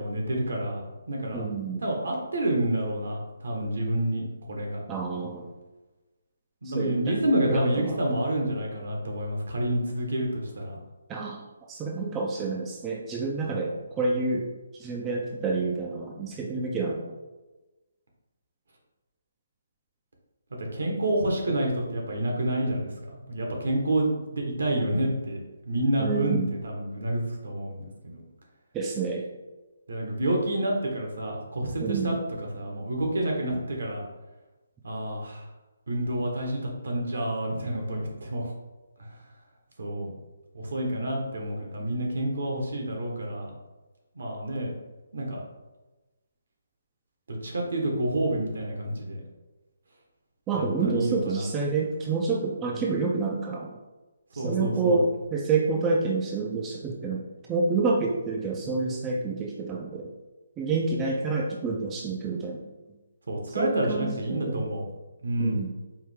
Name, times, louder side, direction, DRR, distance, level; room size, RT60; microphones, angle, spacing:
voice 1, 0.0-1.5 1.8-4.8 6.6-10.8 20.7-28.2 29.9-34.1 34.8-35.4 35.9-38.5 39.0-39.2 39.8-40.1 40.5-43.5 44.1-44.7 45.1-45.4 47.3-49.2 50.5-51.5 54.3-55.0 63.3-64.9 65.2-65.6, right 1 dB, 70° right, 0 dB, 1.1 m, -29 dB
voice 2, 1.3-1.9 4.9-5.5 6.6-7.1 7.5-8.0 11.1-11.4 11.7-14.4 14.8-17.2 26.0-26.5 28.7-29.3 31.8-32.2 50.5-53.7 54.3-60.1 60.6-62.6 63.6-64.7 65.4-65.7, right 4 dB, 15° right, -1 dB, 0.5 m, -28 dB
4.7 x 2.6 x 3.4 m, 1.1 s
figure-of-eight pair, 145°, 0 cm